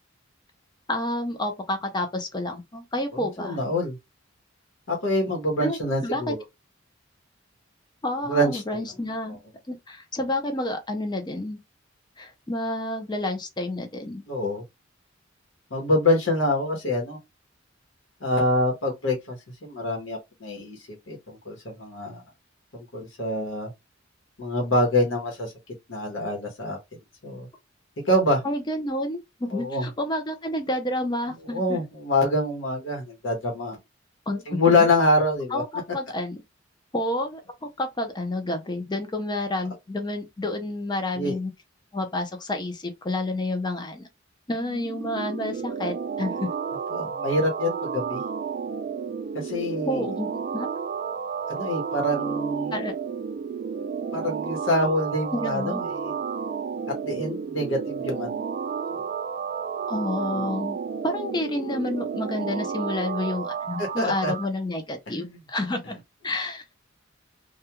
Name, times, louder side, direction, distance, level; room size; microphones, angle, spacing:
voice 1, 0.9-3.6 5.6-6.3 8.0-9.4 9.7-11.6 12.2-14.2 28.4-31.8 34.3-34.9 35.5-36.4 36.9-41.5 41.9-44.1 44.5-46.5 49.9-50.7 52.7-52.9 55.3-55.8 59.9-60.8 61.0-66.0 66.2-66.6, left 1 dB, 20° left, 0.6 m, -29 dB
voice 2, 3.1-4.0 4.9-6.4 8.3-8.9 14.3-14.6 15.7-17.2 18.2-19.4 19.6-20.8 21.1-22.2 22.7-23.7 24.4-25.5 25.9-26.8 27.2-27.5 28.1-28.4 29.5-29.9 31.5-33.8 34.5-35.6 41.2-41.4 46.9-48.2 49.4-50.1 51.5-52.9 54.1-56.1 57.0-58.4 58.9-59.0 63.8-64.3 65.1-65.3, left 1 dB, 75° left, 1.0 m, -25 dB
sound 1, 44.6-64.5, right 6 dB, 50° right, 0.4 m, -32 dB
2.3 x 2.3 x 2.8 m
head